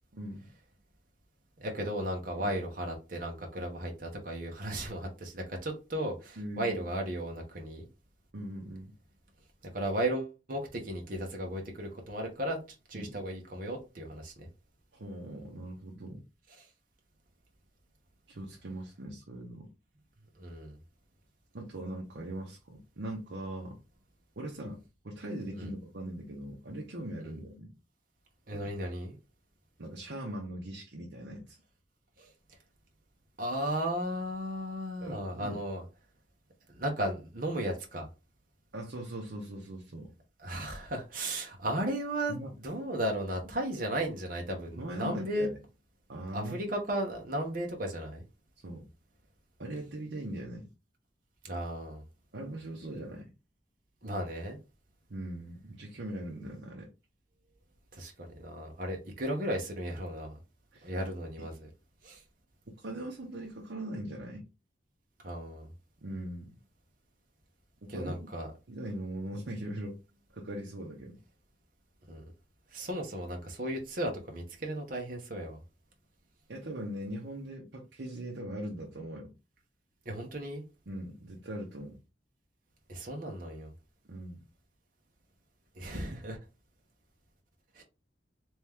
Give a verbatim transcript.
うん、やけどなんか賄賂払ってなんかクラブ入ったとかいう話もあったし、だからちょっと賄賂があるような国、うんうんうん、だから賄賂目的に警察が動いてくることもあるからちょっと注意した方がいいかもよっていう話ね。ほう、なるほど。気をつけますね、それは。うん。あとは何かありますか？なんか、俺さ、これタイでできるのか分かんないんだけど、うん、あれ興味あるんだよね。え、なになに？なんかシャーマンの儀式みたいなやつ。あー、うん、あの、なんか飲むやつか。あ、そうそうそうそうそうそう。あれはどうだろうな、タイじゃないんじゃない？多分南米、アフリカか南米とかじゃない？そう。あれやってみたいんだよね。ああ。あれ面白そうじゃない？まあね。うん。めっちゃ興味あるんだよな、あれ。確かにな。あれ、いくらぐらいするんやろうな。やるのにまず。お金はそんなにかからないんじゃない？ああ。うん。けどなんか。以外のものがいろいろかかりそうだけど。うん。そもそもなんかそういうツアーとか見つけるの大変そうやわ。いや、多分ね、日本でパッケージで多分あるんだと思うよ。え、本当に？うん、絶対あると思う。え、そんなんなんよ。うん。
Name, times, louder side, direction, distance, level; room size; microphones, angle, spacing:
voice 1, 0.1-0.5 2.4-2.5 6.4-7.1 8.3-8.9 12.9-13.2 14.9-16.2 18.3-19.7 21.5-23.8 24.4-27.7 28.5-28.7 29.8-31.6 35.0-35.6 38.7-40.1 42.3-42.5 44.8-45.6 46.1-46.7 48.6-48.9 49.6-50.7 52.3-53.3 55.1-56.9 60.7-60.9 62.8-64.5 66.0-66.5 67.8-68.2 68.7-70.0 70.3-71.2 76.5-79.3 80.9-82.0 84.0-84.4, right 1 dB, 75° right, 0.9 m, -40 dB
voice 2, 1.6-7.9 9.7-12.6 12.9-14.5 16.6-16.7 20.4-20.8 25.6-25.7 27.2-27.3 28.5-29.2 32.2-32.3 33.4-35.8 36.7-38.1 40.4-42.4 42.6-45.5 46.3-48.2 51.4-52.0 54.0-54.6 57.9-58.1 58.4-60.4 60.8-61.7 62.0-62.2 65.2-65.7 67.9-68.5 72.1-72.2 72.7-75.6 80.0-80.6 82.9-83.7 85.7-86.4 87.7-87.8, right 1 dB, 50° right, 1.0 m, -35 dB
3.5 x 3.0 x 3.5 m
head